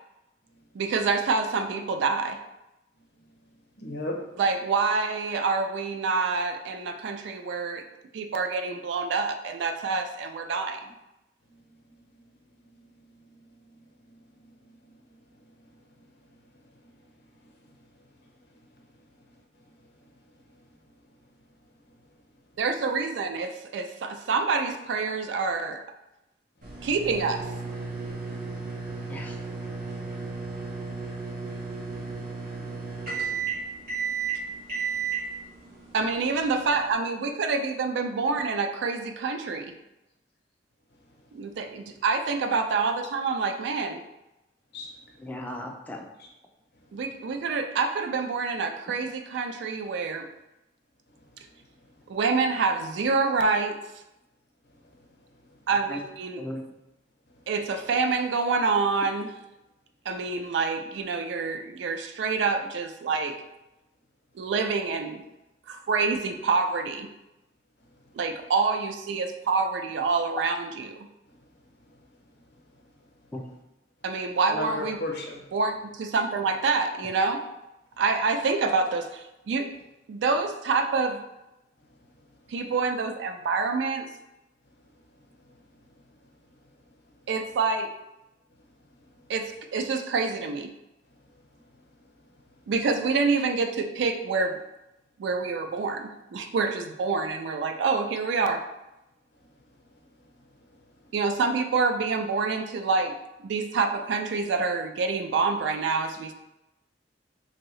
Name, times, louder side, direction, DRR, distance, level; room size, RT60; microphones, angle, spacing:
voice 1, 0.7-2.4 4.4-7.9 8.1-10.8 22.6-25.8 26.8-27.5 35.9-39.7 41.3-44.0 46.9-50.3 52.1-53.8 55.7-56.4 57.5-59.3 60.1-63.4 64.4-65.2 65.7-67.1 68.1-71.0 74.0-75.0 75.5-77.4 78.0-79.7 80.1-81.2 82.5-84.1 87.3-87.9 89.3-90.7 92.7-94.6 95.2-98.6 101.1-103.2 103.4-106.3, right 4 dB, 75° right, 6 dB, 0.3 m, -27 dB
voice 2, 3.8-4.2 13.7-14.2 14.8-18.8 19.2-20.8 21.2-21.3 26.7-26.8 30.1-30.2 30.5-31.4 31.8-32.0 32.4-33.2 33.5-34.1 34.9-35.3 35.8-35.9 41.1-41.5 44.7-45.2 46.8-46.9 51.1-52.1 54.7-55.7 57.3-57.4 67.8-68.2 71.3-73.1 74.5-75.5 81.8-82.5 84.6-84.7 85.2-87.0 88.6-89.2 91.2-92.7 99.4-101.1, left 1 dB, 65° left, 0 dB, 0.7 m, -44 dB
sound 1, 26.6-36.9, right 5 dB, 55° right, 1.0 m, -34 dB
voice 3, 45.2-46.1 55.9-56.0 56.4-56.6 73.3-73.4, left 1 dB, 10° left, 1 dB, 0.3 m, -37 dB
2.8 x 2.6 x 3.0 m, 0.93 s
head